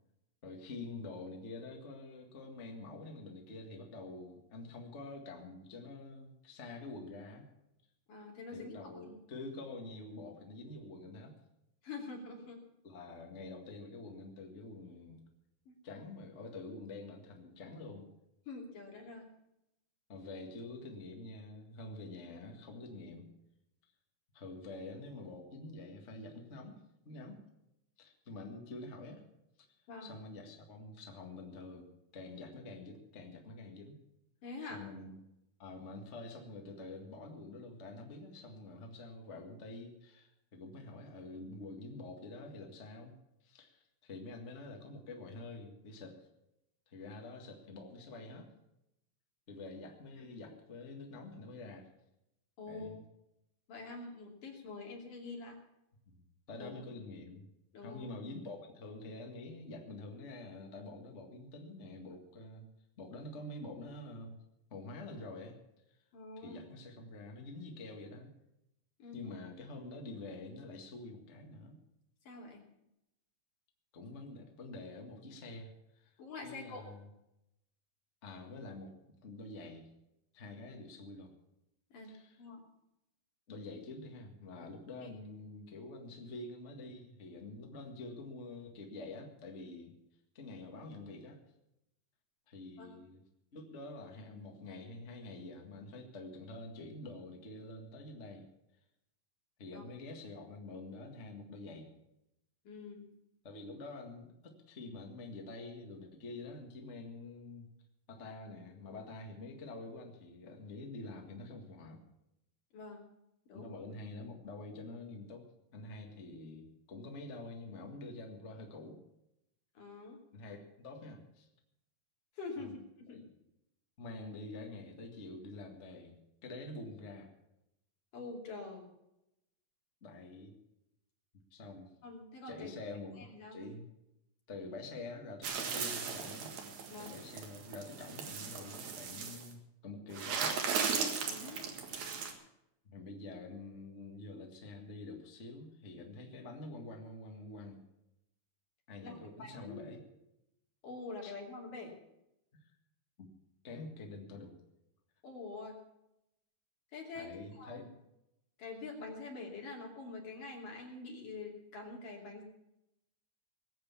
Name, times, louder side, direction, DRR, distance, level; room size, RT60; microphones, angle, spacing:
voice 1, 0.4-7.4 8.5-11.3 12.8-15.3 15.8-18.1 20.1-23.2 24.3-26.8 27.0-27.4 28.0-29.2 30.0-34.0 34.6-35.2 35.6-43.1 43.4-46.3 46.9-48.5 49.5-51.9 52.7-53.0 56.1-57.5 57.8-62.7 63.0-64.4 64.7-65.6 66.4-68.3 69.1-71.8 73.9-76.2 76.4-77.1 78.2-78.9 79.2-79.9 80.3-81.3 82.0-82.4 83.5-89.9 90.3-91.4 92.5-93.2 93.5-98.4 99.6-101.9 103.4-107.7 108.1-112.0 113.5-119.0 120.3-121.5 122.6-123.2 124.0-127.3 130.0-130.5 131.5-131.9 132.5-133.8 134.5-136.5 137.0-140.6 142.8-147.8 148.9-150.0 151.2-151.3 152.6-152.7 153.2-153.3 153.6-154.6 157.1-157.9, left 2 dB, 30° left, 2 dB, 1.5 m, -47 dB
voice 2, 8.1-8.7 9.0-9.2 11.8-12.6 15.7-15.8 18.5-19.3 29.9-30.1 34.4-34.8 52.6-52.9 53.7-55.6 56.6-56.9 57.7-58.1 66.1-66.6 69.0-69.4 72.2-72.6 76.2-76.9 81.9-82.6 85.0-85.1 92.8-92.9 99.7-99.8 102.6-103.1 112.7-113.0 113.5-113.7 119.8-120.2 122.4-122.8 123.1-123.2 128.1-128.9 132.0-132.7 133.2-133.6 136.9-137.1 141.2-141.6 149.0-149.9 150.8-151.9 155.2-155.8 156.9-157.9 158.6-162.4, left 3 dB, 75° left, -1 dB, 4.4 m, -45 dB
sound 1, 135.4-139.5 140.1-142.3, right 6 dB, 65° right, 2.9 m, -37 dB
19.5 x 8.1 x 7.2 m, 0.85 s
omnidirectional pair, 3.9 m